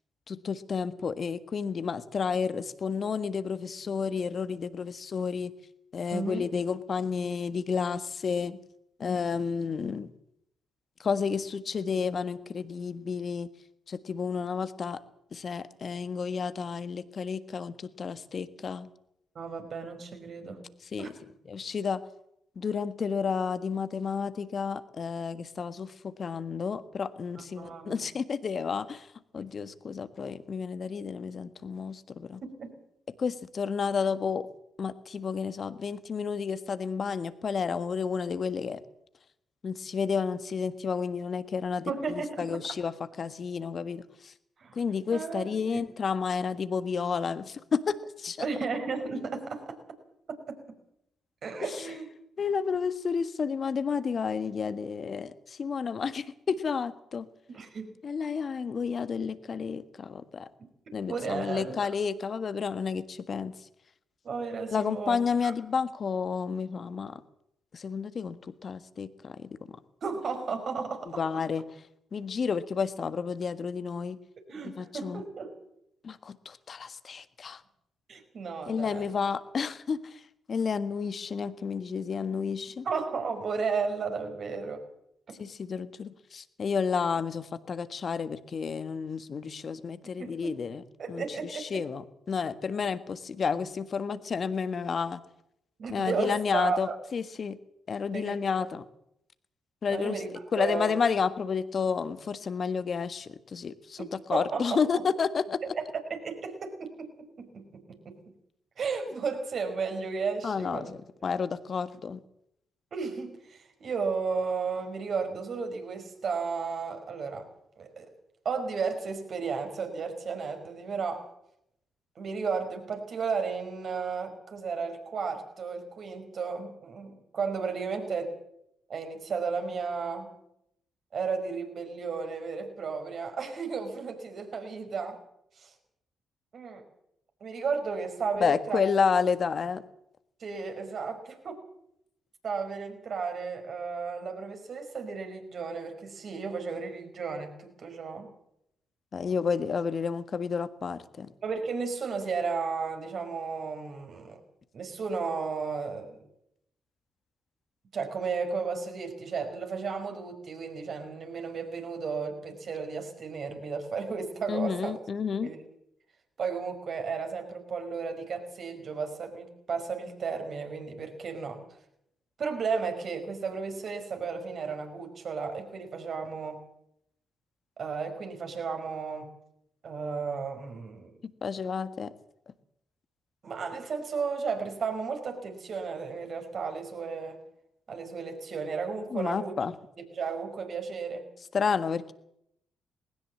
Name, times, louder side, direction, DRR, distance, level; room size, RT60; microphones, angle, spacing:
voice 1, 0.3-5.5 5.9-8.6 9.0-10.1 11.0-13.5 13.9-15.0 15.3-18.9 20.8-21.1 21.5-22.0 22.5-29.1 29.3-32.4 33.2-34.5 34.8-38.8 39.6-44.3 44.7-48.4 51.6-51.8 52.4-57.3 58.0-60.5 60.9-63.5 64.7-67.2 67.7-69.8 71.1-71.7 72.1-74.2 74.6-75.2 76.0-77.6 78.7-80.2 80.5-82.8 85.3-90.8 91.1-95.2 95.9-97.6 97.9-98.8 99.8-100.2 100.5-105.6 110.4-112.2 138.4-139.8 149.1-151.3 164.5-165.5 181.4-182.1 189.1-189.7 191.5-192.1, left 6 dB, 50° left, 12 dB, 1.6 m, -31 dB
voice 2, 6.1-6.4 19.3-20.6 21.0-21.1 27.3-28.0 29.4-29.5 32.4-32.7 41.9-42.6 44.6-44.7 45.1-45.5 48.4-49.7 50.3-50.6 51.4-52.0 57.5-57.9 61.1-61.7 64.2-65.2 65.4-65.5 70.0-71.1 74.5-75.5 78.1-79.1 82.8-84.8 85.3-85.4 90.2-90.6 91.0-91.8 95.8-97.0 98.1-98.7 99.9-100.3 100.6-101.0 104.3-105.0 105.6-105.7 106.1-107.1 107.4-108.2 108.8-110.9 112.9-117.5 117.8-118.1 118.4-121.3 122.2-128.4 128.9-130.3 131.1-135.2 135.5-135.7 136.5-136.8 137.4-138.9 140.4-141.6 142.4-148.3 151.4-154.4 154.7-156.2 157.9-164.9 165.4-165.5 166.4-171.6 172.4-176.6 177.8-179.3 179.8-181.1 183.4-187.4 187.9-189.6 190.0-191.2, right 5 dB, 55° right, 6 dB, 5.1 m, -34 dB
20.0 x 18.0 x 7.6 m, 0.76 s
hypercardioid pair, 45°, 0 cm